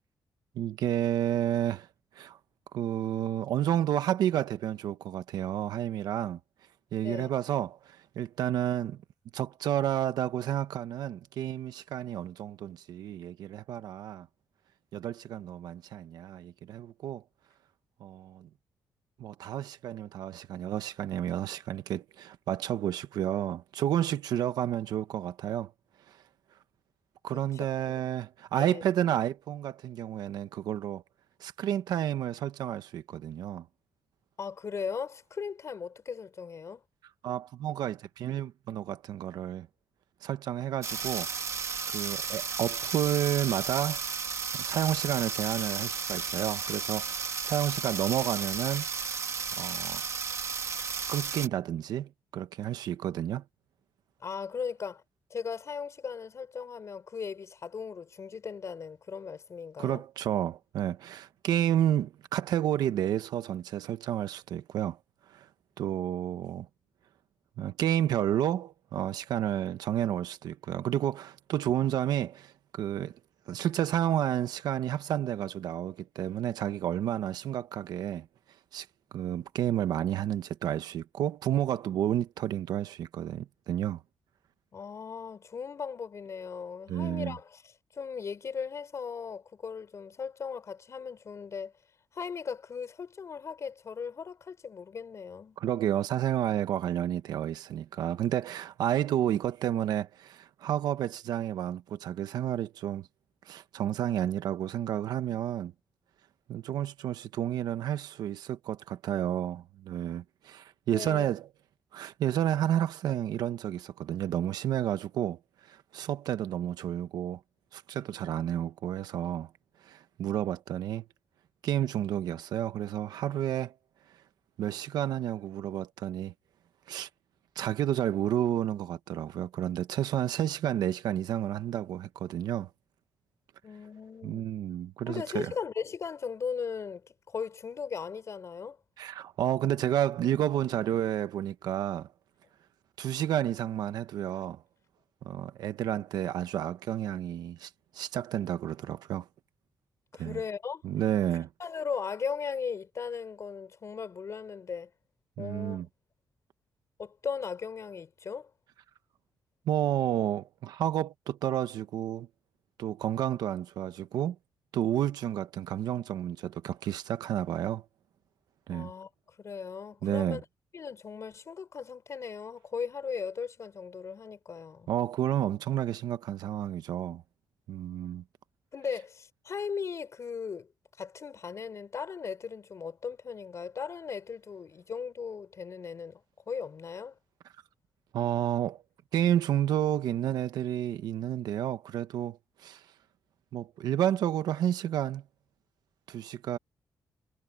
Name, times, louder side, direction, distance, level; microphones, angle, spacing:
voice 1, 0.5-1.9 2.1-2.4 2.7-6.4 6.9-9.0 9.3-14.3 14.9-17.2 18.0-18.5 19.2-25.7 27.2-31.0 31.4-33.6 37.2-39.7 40.2-41.3 41.9-44.0 44.5-48.9 49.6-50.0 51.1-53.4 59.8-65.0 65.3-65.5 65.8-66.7 67.6-73.1 73.5-78.3 78.7-78.9 79.1-84.0 86.9-87.4 95.6-103.1 103.5-105.7 106.5-111.5 111.9-115.4 115.7-117.4 117.7-119.5 119.8-121.0 121.6-123.7 124.6-126.3 126.9-127.1 127.5-132.7 134.2-135.5 139.0-142.1 143.0-144.6 145.2-149.3 150.2-150.4 150.8-151.5 155.4-155.9 159.6-162.3 162.8-164.4 164.7-167.8 168.7-168.9 170.0-170.4 174.9-177.2 177.7-178.2 188.1-188.8 189.1-192.8 193.5-195.2 196.1-196.6, right 11 dB, 90° right, 1.4 m, -31 dB
voice 2, 27.3-27.7 28.5-28.8 34.4-36.8 54.2-55.0 55.3-60.0 84.7-87.6 87.9-91.7 92.1-95.6 110.9-111.3 133.6-134.5 135.1-138.8 150.1-150.8 151.6-154.9 155.4-155.8 157.0-158.5 168.7-169.1 169.4-170.4 170.7-174.9 178.7-180.7 181.0-186.2 186.5-187.2, left 6 dB, 45° left, 5.6 m, -37 dB
sound 1, 40.8-51.5, right 6 dB, 45° right, 1.9 m, -34 dB
cardioid pair, 105°, 7 cm